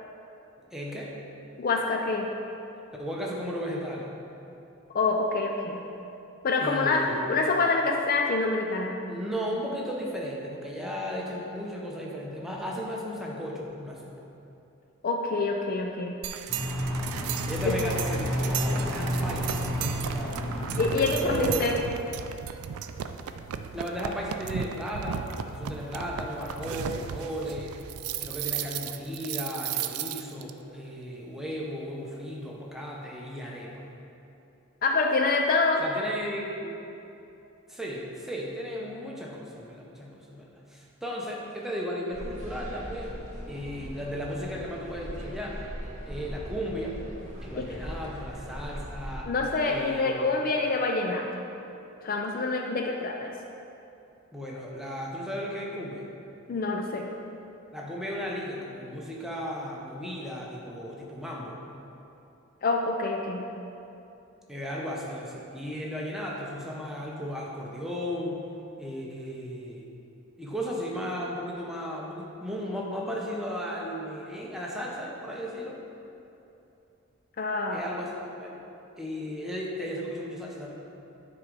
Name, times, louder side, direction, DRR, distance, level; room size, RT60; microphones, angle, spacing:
voice 1, 0.7-1.2 3.0-4.1 6.6-7.2 9.1-14.1 17.5-20.5 21.2-21.7 23.7-27.8 28.2-33.9 35.8-36.8 37.7-43.2 43.5-45.6 46.1-47.0 47.4-49.3 49.7-50.3 54.3-56.1 57.7-61.6 64.5-68.4 68.8-69.9 70.4-75.8 77.7-78.6 79.0-80.7, equal, ahead, -3 dB, 0.8 m, -35 dB
voice 2, 1.6-2.3 4.9-5.8 6.4-7.0 7.3-8.9 15.0-16.2 17.7-17.8 20.8-21.7 34.8-35.8 47.5-47.7 49.3-51.2 52.0-53.3 56.5-57.1 62.6-63.4 77.4-77.8, left 3 dB, 40° left, 2 dB, 0.4 m, -26 dB
sound 1, 16.2-30.5, right 8 dB, 90° right, 0.4 m, -35 dB
sound 2, 16.5-21.8, equal, 75° left, 1.5 m, -31 dB
City Park Portlan Oregon Airplane (Noise Growingin BG), 42.1-49.2, equal, 35° right, 1.1 m, -40 dB
9.6 x 3.8 x 4.7 m, 2.8 s
head